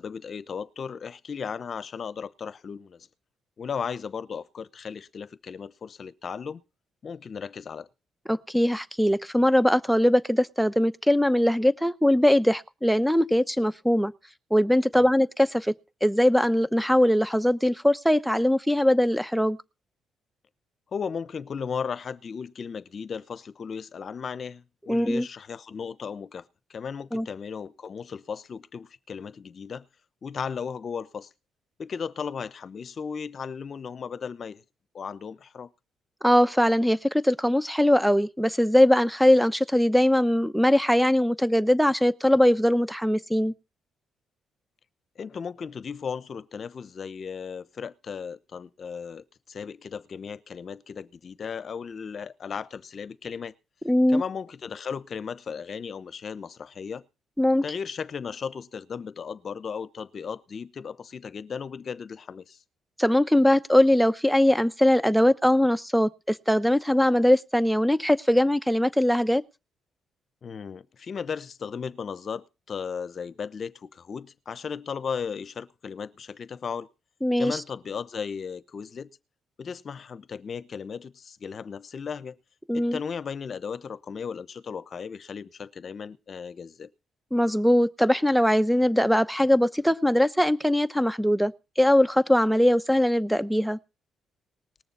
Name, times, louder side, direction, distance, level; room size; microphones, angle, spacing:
voice 1, 0.0-3.1 3.6-6.6 7.0-7.9 14.9-15.1 20.9-29.9 30.2-31.3 31.8-34.6 34.9-35.7 45.2-53.5 54.1-57.1 57.6-62.6 70.4-76.9 77.4-79.2 79.6-82.4 82.7-86.9, left 6 dB, 50° left, 0.9 m, -36 dB
voice 2, 8.3-14.1 14.5-15.7 16.0-19.6 24.9-25.3 27.1-27.3 36.2-43.5 53.8-54.2 57.4-57.6 63.0-69.4 77.2-77.6 82.7-83.0 87.3-93.8, left 1 dB, ahead, 0.8 m, -21 dB
19.5 x 6.9 x 5.4 m
cardioid pair, 90°, 0 cm